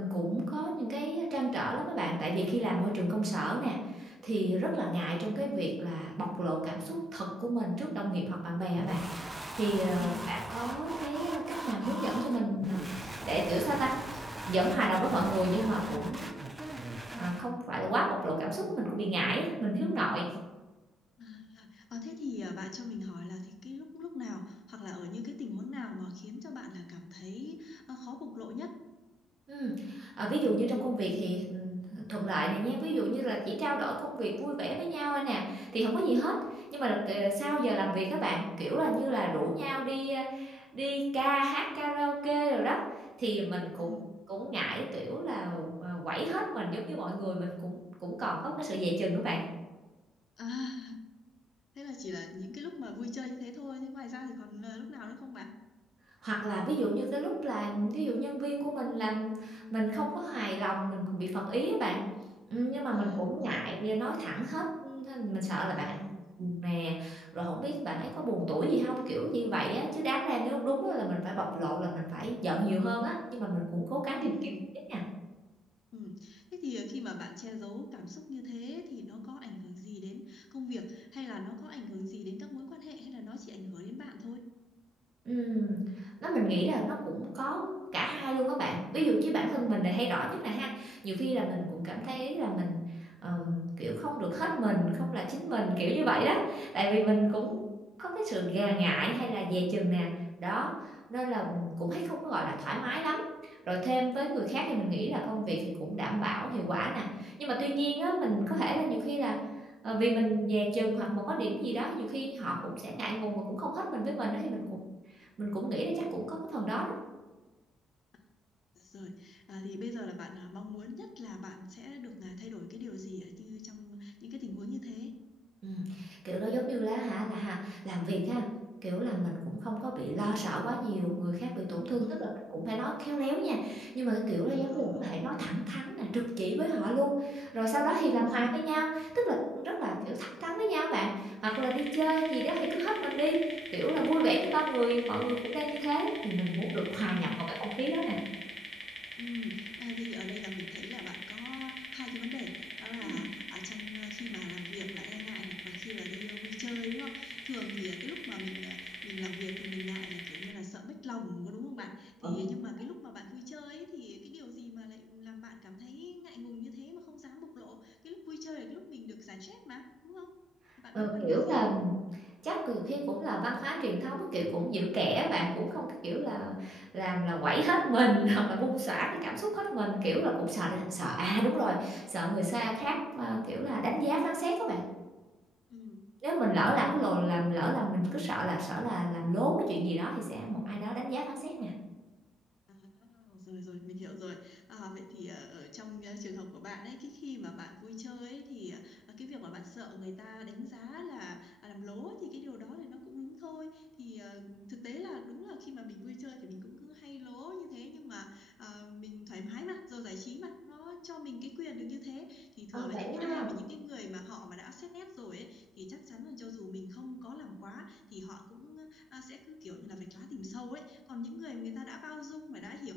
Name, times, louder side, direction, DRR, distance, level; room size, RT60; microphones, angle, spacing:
voice 1, 0.0-13.9 14.5-16.5 17.2-20.3 29.5-43.9 44.3-49.4 56.2-62.0 62.5-65.9 66.4-74.5 74.9-75.0 85.3-97.6 98.0-109.4 109.8-114.8 115.2-117.0 125.6-128.5 128.8-147.3 147.6-148.2 153.0-153.2 162.2-162.3 170.9-172.0 172.4-184.8 186.2-191.7 212.7-213.5, right 1 dB, 55° right, -2 dB, 0.7 m, -32 dB
sound 1, 8.8-17.5, right 1 dB, 20° right, 0.4 m, -41 dB
voice 2, 9.9-10.3 21.2-28.7 43.8-44.1 50.4-51.0 51.7-55.5 62.9-63.6 65.7-66.3 74.1-74.7 75.9-84.4 97.4-97.6 118.7-125.1 132.0-132.4 134.5-135.1 138.0-138.4 139.9-140.1 147.0-147.5 149.2-170.3 170.8-171.6 185.7-186.0 192.7-222.9, left 3 dB, 60° left, 5 dB, 0.5 m, -43 dB
sound 2, 141.5-160.5, equal, ahead, 0.7 m, -43 dB
4.1 x 2.1 x 3.0 m, 1.1 s
cardioid pair, 90°, 0 cm